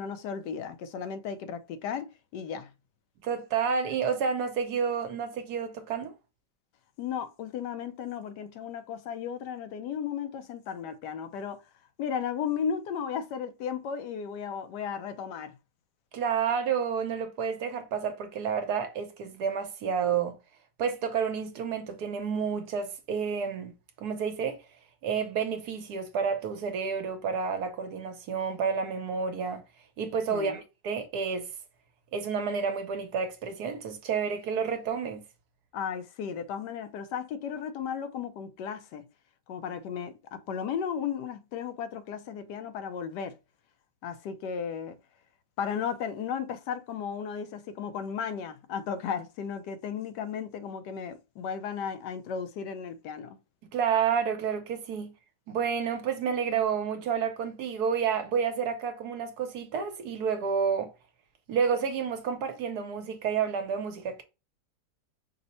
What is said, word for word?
no se olvida, que solamente hay que practicar y ya. Total, y o sea, ¿no has seguido, no has seguido tocando? No, últimamente no, porque entre una cosa y otra no he tenido un momento de sentarme al piano, pero mira, en algún minuto me voy a hacer el tiempo y voy a, voy a retomar. Claro, no lo puedes dejar pasar porque la verdad es que es demasiado, pues tocar un instrumento tiene muchas, em, ¿cómo se dice? Eh, beneficios para tu cerebro, para la coordinación, para la memoria y pues Mm. obviamente es, es una manera muy bonita de expresión, entonces chévere que lo retomes. Ay, sí, de todas maneras, pero sabes que quiero retomarlo como con clases, como para que me, a- por lo menos un- unas tres o cuatro clases de piano para volver. Así que para no, ten- no empezar como uno dice así, como con maña a tocar, sino que técnicamente como que me vuelvan a, a introducir en el piano. Claro, claro que sí. Bueno, pues me alegró mucho hablar contigo. Voy a, voy a hacer acá como unas cositas y luego, luego seguimos compartiendo música y hablando de música.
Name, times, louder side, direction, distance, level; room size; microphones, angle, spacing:
voice 1, 0.0-2.7 7.0-11.6 12.0-15.6 30.3-30.6 35.7-39.0 39.5-43.4 44.0-45.0 45.6-53.4, left 7 dB, 80° left, 1.2 m, -35 dB
voice 2, 3.2-6.1 16.1-20.4 20.8-24.6 25.0-29.6 30.0-31.5 32.1-35.2 53.7-55.1 55.5-60.9 61.5-64.2, right 6 dB, 70° right, 1.3 m, -30 dB
5.2 x 2.1 x 4.1 m
omnidirectional pair, 1.8 m